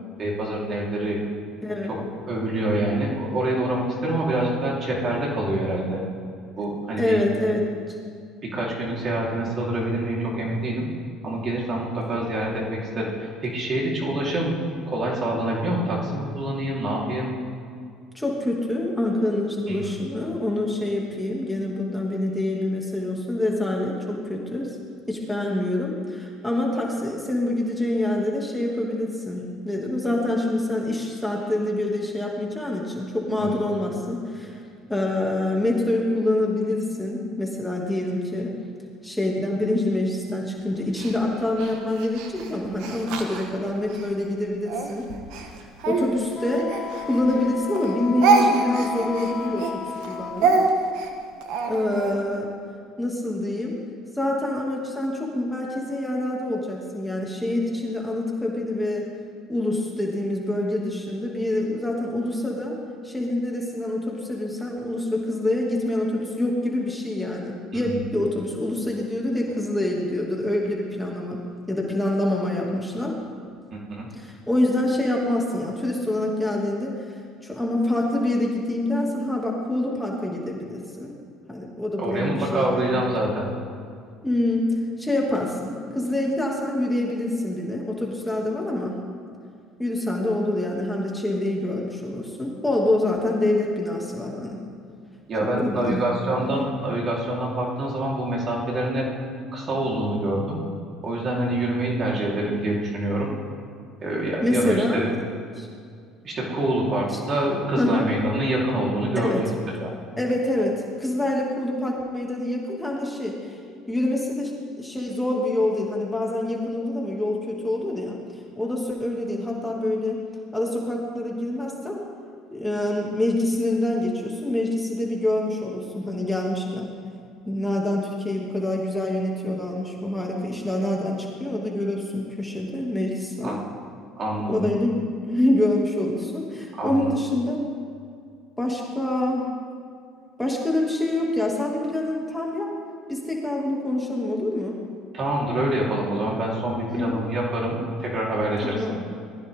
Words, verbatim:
Beypazarı'nın evleri Evet. çok övülüyor yani. O- Oraya da uğramak isterim ama birazcık daha çeperde kalıyor herhalde. Bu hani bir Evet, evet. birkaç günlük seyahatine sığdırabilir miyim çok emin değilim. Ama gelirsem mutlaka ziyaret etmek isterim. Peki şehir içi ulaşım kolay sağlanabiliyor mu? Taksi mi kullanayım, ne yapayım? Çok kötü Ankara'nın içinde Hmm. ulaşımı. Onu şey yapayım. Gene buradan belediyeye bir mesaj olsun. Rezalet, çok kötü. Hiç beğenmiyorum. Ama taksi, senin bu gideceğin yerde de şey yapabilirsin. Nedir? o? Zaten şimdi sen iş saatlerine göre şey yapmayacağın için çok Hı mağdur hı. olmazsın. Ee, metroyu kullanabilirsin. Mesela diyelim ki şeyden birinci meclisten çıkınca içinde aktarma yapman gerekecek ama hani Anıtkabir'e kadar metro ile gidebilirsin. Otobüste kullanabilirsin ama bilmeyen için biraz zor olabiliyor otobüs kullanmak. Ee, nasıl diyeyim? Zaten ama sen çok merkezi yerlerde olacaksın. Yani şehir içinde Anıtkabir ve Ulus dediğimiz bölge dışında bir yere zaten Ulus'a da şehrin neresinden otobüse binsen Ulus ve Kızılay'a gitmeyen otobüs yok gibi bir şey yani. Ya Hmm. bir otobüs Ulus'a gidiyordu ya Kızılay'a gidiyordu. Öyle bir planlama ya da planlamama yapmışlar. Hı hı. O yüzden şey yapmazsın ya turist olarak geldiğinde şu, ama farklı bir yere gideyim dersen ha bak Kuğulu Park'a gidebilirsin. Hani o da Oraya buranın bir mutlaka şeyi. uğrayacağım zaten. Hmm, şey yaparsın. Kızılay'a gidersen yürüyebilirsin bile. Otobüslerde var ama yürüsen de olur yani. Hem de çevreyi görmüş olursun. Bol bol zaten devlet binası var. Hani. Ya Çok ben da değil. navigasyondan navigasyondan baktığım zaman bu mesafelerin hep kısa olduğunu gördüm. O yüzden hani yürümeyi tercih ederim diye düşünüyorum. Ee, ya, ya da Mesela işte işte Kuğulu Park'ta Kızılay Meydanı'nın yakın olduğunu gördüm evet. mesela. Evet, evet. Kızılay'la Kuğulu Park Meydanı yakın hem de şey yürümesi de şey zor bir yol değil. Hani bazen yakın olur ama yol kötü olur ya. O da öyle değil. Hatta böyle ara sokaklara girmezsen e, meclisin önünden geçiyorsun. Meclisi de bir görmüş olursun. Hani gelmişken. Nereden Türkiye'yi bu kadar güzel yönetiyorlarmış. Bu harika işler nereden çıkıyor. O da görürsün köşede meclis var. Ha, anladım, Orayı da görmüş olursun. Onun anladım. dışında başka başka da bir şey yok ya. Sen bir planını tam yap. Biz tekrar bunu konuşalım olur mu? Tamamdır öyle yapalım o zaman. Ben son bir planımı yaparım. Tekrar haberleşiriz. Tamam.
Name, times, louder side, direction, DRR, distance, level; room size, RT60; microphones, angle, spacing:
voice 1, 0.2-1.2 1.9-2.0 2.3-6.0 6.6-7.2 8.4-10.9 11.2-14.6 14.9-17.3 19.7-19.8 33.4-33.5 67.7-68.0 73.7-74.1 82.0-83.5 95.3-99.0 99.5-100.6 101.0-103.3 104.0-105.1 106.2-109.5 109.8-109.9 133.4-133.6 134.2-134.6 136.8-137.1 145.1-149.0, right 1 dB, 45° right, -3 dB, 4.3 m, -26 dB
voice 2, 1.6-2.0 7.0-7.9 18.1-24.8 25.1-34.5 34.9-38.6 39.0-45.1 45.8-46.7 47.1-50.5 51.7-52.5 53.0-53.8 54.1-59.1 59.5-62.8 63.0-71.4 71.7-73.1 74.2-77.0 77.4-81.1 81.5-83.3 84.2-89.0 89.8-94.6 95.6-96.1 96.5-96.6 104.4-105.0 105.6-105.7 107.1-107.2 107.8-108.1 109.1-109.5 110.2-113.6 113.9-118.2 118.6-120.2 120.5-122.0 122.5-126.9 127.4-133.6 134.5-137.6 138.6-139.5 140.4-142.7 143.1-144.8 146.9-147.2 148.7-148.9, left 1 dB, 10° left, -2 dB, 2.7 m, -26 dB
Speech, 41.0-44.1 44.6-47.5 47.7-52.1, right 4 dB, 70° right, 1.7 m, -25 dB
Wind instrument woodwind instrument, 46.3-50.5, left 6 dB, 40° left, 1.0 m, -34 dB
20.5 x 14.5 x 3.9 m, 2.2 s
hypercardioid pair, 75°, 0 cm